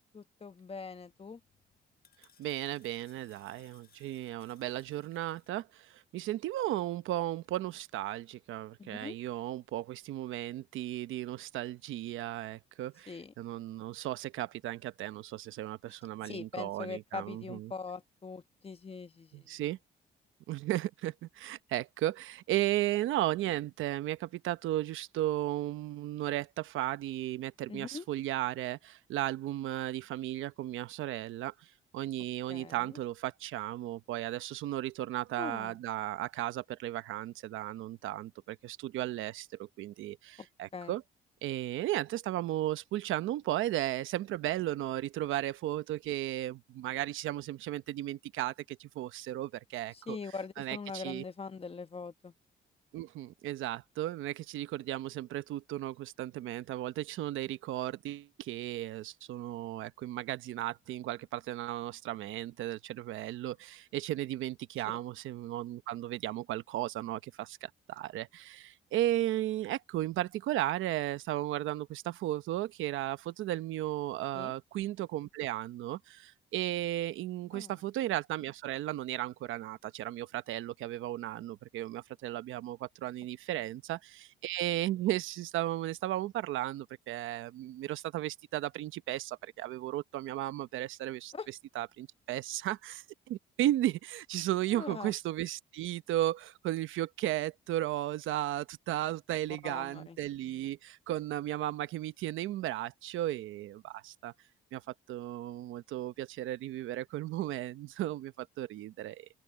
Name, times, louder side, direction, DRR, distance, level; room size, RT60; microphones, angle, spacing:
voice 1, 0.1-1.4 8.8-9.2 13.1-13.3 16.2-19.5 27.7-28.0 32.5-33.0 35.4-35.8 40.4-40.5 40.7-41.0 49.9-52.3 74.3-74.5 77.5-77.7 91.3-91.5 94.7-95.1 99.6-100.2, left 4 dB, 30° left, 1.3 m, -42 dB
sound 1, 0.9-5.5, left 7 dB, 50° left, 7.4 m, -67 dB
voice 2, 2.4-17.7 19.3-19.8 20.5-31.5 31.9-41.0 41.4-50.2 50.6-51.2 52.9-91.3 91.7-104.3 104.7-109.3, right 14 dB, 85° right, 0.9 m, -35 dB
open air
cardioid pair, 90°, 20 cm